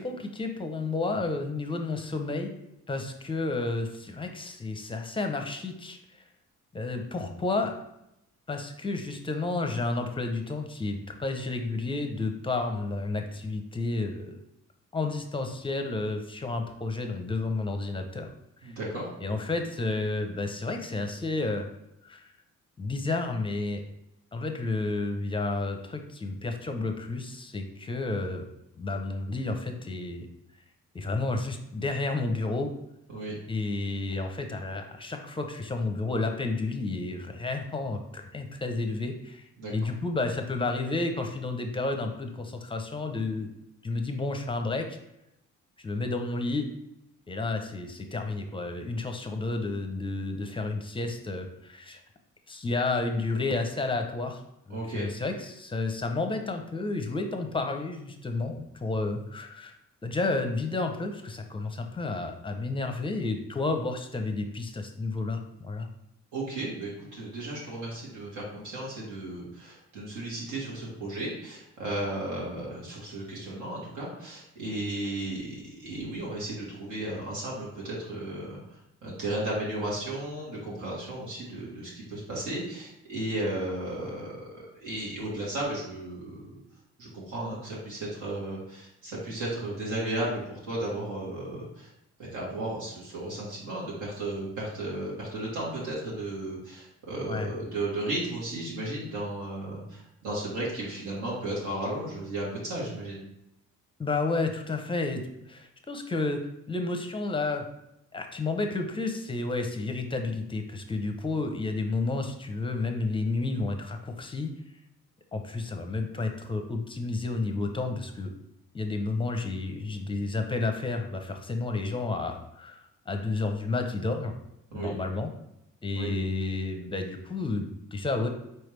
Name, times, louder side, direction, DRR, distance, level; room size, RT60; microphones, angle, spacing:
voice 1, 0.0-2.5 2.9-6.2 6.7-7.7 8.5-14.4 14.9-18.3 18.6-18.7 19.2-21.7 22.0-22.2 22.8-23.8 24.3-28.4 28.8-30.3 30.9-32.7 33.5-39.5 39.7-43.5 43.8-45.0 45.8-46.7 47.3-52.0 52.5-54.4 54.7-59.7 60.0-65.9 97.3-97.5 104.0-105.2 105.5-107.6 108.1-114.5 115.3-118.3 118.7-124.3 124.7-125.3 125.8-128.3, left 3 dB, 15° left, 5 dB, 0.6 m, -31 dB
voice 2, 18.6-19.0 33.1-33.4 39.6-39.7 54.7-55.1 66.3-78.6 79.0-86.5 87.0-91.9 92.2-103.3 124.7-124.9 125.9-126.1, right 1 dB, 75° right, -5 dB, 1.6 m, -34 dB
4.5 x 3.3 x 3.2 m, 0.83 s
cardioid pair, 90°, 30 cm